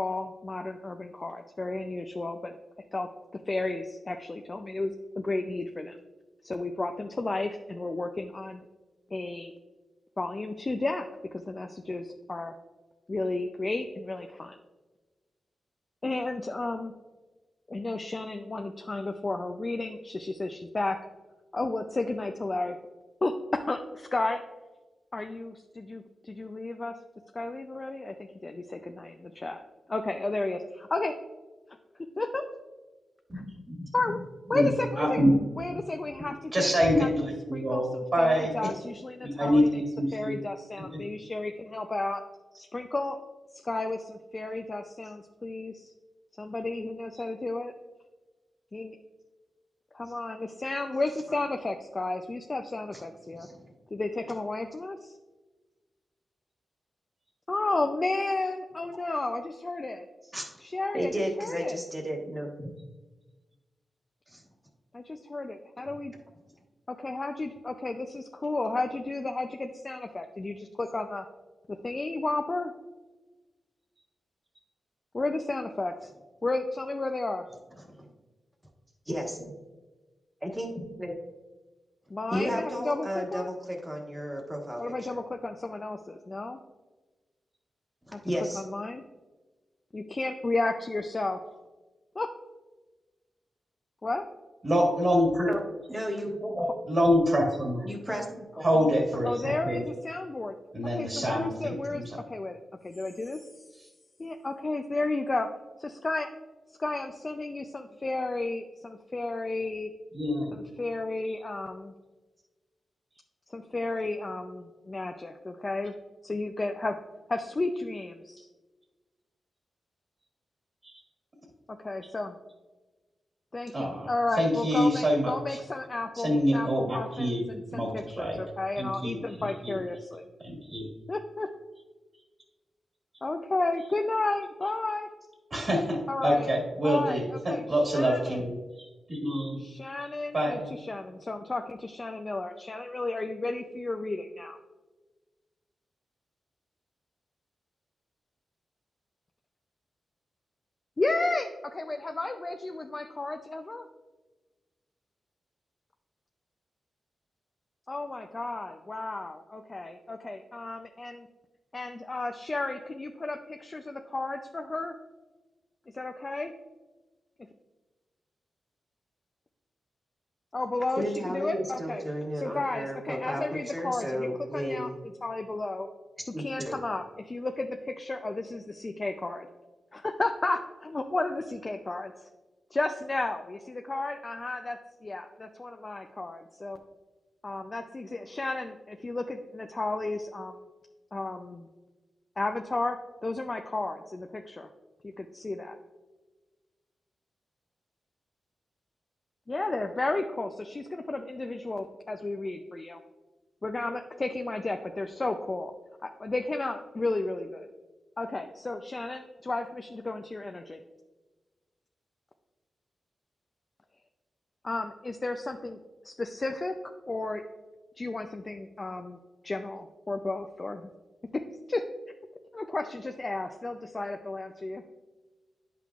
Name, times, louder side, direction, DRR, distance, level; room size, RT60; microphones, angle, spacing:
voice 1, 0.0-2.5 2.9-3.1 3.5-6.0 6.4-8.7 9.1-9.5 10.2-12.5 13.1-14.6 16.0-16.9 17.7-21.0 21.5-22.8 23.2-24.4 25.1-26.9 27.3-29.6 29.9-31.1 32.2-32.4 33.3-33.4 33.9-34.2 34.5-35.2 35.6-39.8 40.1-42.2 42.6-43.2 43.5-45.9 46.4-47.7 48.7-49.0 49.9-53.5 53.9-55.2 57.5-60.1 60.6-61.8 64.9-66.1 66.9-71.2 71.7-72.7 75.1-76.1 76.4-77.4 82.1-83.5 84.8-86.6 88.1-88.2 88.5-89.0 89.9-91.4 92.2-92.3 94.0-94.3 98.7-100.5 100.9-102.6 102.8-103.6 104.2-105.5 105.8-106.3 106.8-109.9 110.5-111.9 113.5-115.9 116.2-117.0 117.3-118.5 121.7-122.4 123.5-130.2 131.1-131.5 133.2-135.1 136.1-136.5 136.8-138.4 139.6-144.6 151.0-153.8 157.9-161.3 161.7-164.9 166.0-166.5 170.5-172.0 172.3-174.3 174.5-175.9 176.4-179.5 179.9-182.3 182.7-186.8 187.4-190.6 191.1-191.7 192.4-194.7 195.2-195.8 199.5-203.0 203.6-205.7 206.0-207.7 208.2-210.8 214.6-215.8 216.0-216.8 217.1-217.4 218.0-219.2 219.4-220.9 221.3-221.4 221.7-221.8 222.5-224.8, left 2 dB, 30° left, 5 dB, 0.4 m, -33 dB
voice 2, 34.5-35.3 36.5-38.5 39.2-40.4 94.6-95.5 96.9-97.9 98.6-99.8 100.7-102.2 110.1-110.6 120.8-121.0 123.7-124.1 124.4-125.3 126.2-128.4 128.8-129.2 129.6-129.7 130.4-130.8 135.5-136.0 136.2-139.6 140.3-140.7, equal, 35° right, -1 dB, 1.7 m, -26 dB
voice 3, 53.3-53.7 60.3-60.4 60.9-62.7 64.3-64.4 77.8-78.1 79.1-79.5 80.4-81.1 82.3-85.1 88.1-88.6 95.5-95.6 95.9-96.7 97.8-98.7 171.0-174.9 176.3-176.8, equal, 10° right, 0 dB, 1.3 m, -33 dB
9.9 x 5.8 x 2.4 m, 1.2 s
wide cardioid pair, 115°, 0 cm